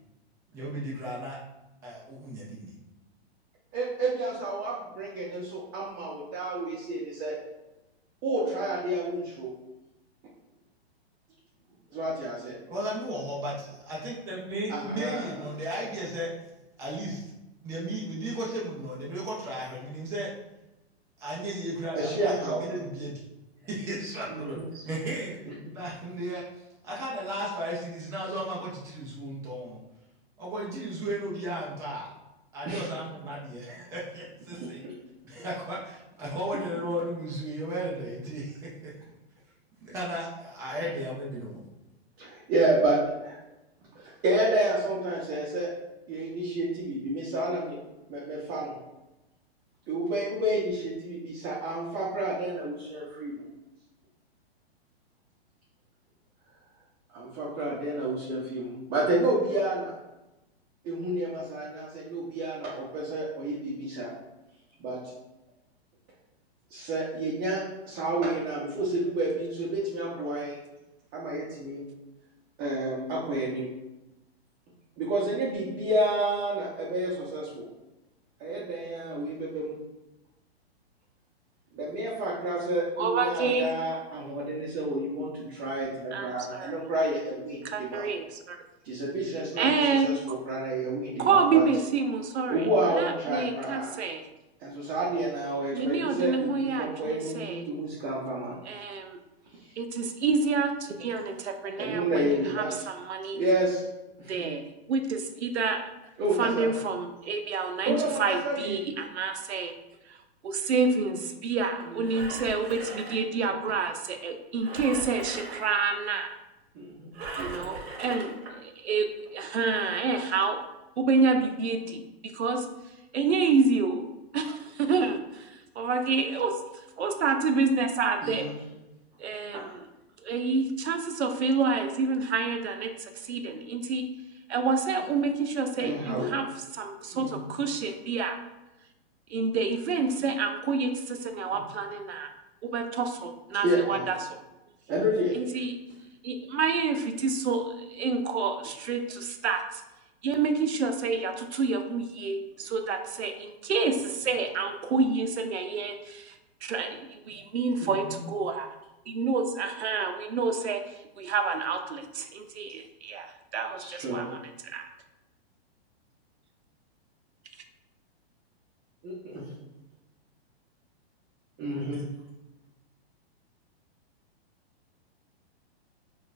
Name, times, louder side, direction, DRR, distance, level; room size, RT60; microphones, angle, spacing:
voice 1, 0.5-1.4 1.8-2.7 12.7-16.3 16.8-17.2 17.6-20.3 21.2-23.2 23.6-24.6 24.9-25.4 25.7-29.8 30.4-32.1 32.5-34.8 35.2-38.9 39.8-41.6, right 1 dB, 10° right, -4 dB, 0.3 m, -35 dB
voice 2, 3.7-7.3 8.2-9.5 11.9-12.6 14.7-15.4 21.9-22.6 24.3-24.8 32.7-32.9 34.8-34.9 42.2-43.4 44.0-45.7 46.1-47.8 48.1-48.7 49.9-53.3 57.1-59.9 60.8-64.1 64.8-65.0 66.7-70.6 71.1-71.8 72.6-73.7 75.0-77.7 78.4-79.7 81.7-88.1 88.8-91.6 92.5-94.0 94.6-98.6 101.8-102.7 103.3-103.8 104.2-104.5 106.2-106.7 107.8-108.8 116.7-117.1 128.2-128.5 129.5-129.6 135.8-136.3 137.1-137.4 143.6-144.1 144.9-145.4 157.8-158.2 163.8-164.2 169.0-169.5 171.6-172.0, right 1 dB, 25° right, -6 dB, 0.7 m, -30 dB
voice 3, 83.0-83.7 86.1-86.8 87.6-88.6 89.6-90.1 91.2-92.7 92.9-94.2 95.7-97.6 98.6-99.2 99.8-103.4 104.3-104.6 104.9-105.8 106.4-109.7 110.1-110.2 110.4-116.3 117.4-119.1 119.3-120.6 121.0-122.7 123.1-124.1 124.3-126.6 127.0-128.5 129.2-129.8 130.2-134.0 134.5-136.5 136.7-138.4 139.3-142.3 142.7-144.3 145.3-145.7 146.2-149.8 150.2-156.3 156.6-158.7 159.1-164.9, right 4 dB, 85° right, 6 dB, 0.5 m, -28 dB
Engine, 111.8-113.7 114.6-115.8 117.1-118.5 119.2-119.3, right 3 dB, 65° right, 0.8 m, -39 dB
4.4 x 2.4 x 2.4 m, 0.98 s
hypercardioid pair, 125°, 32 cm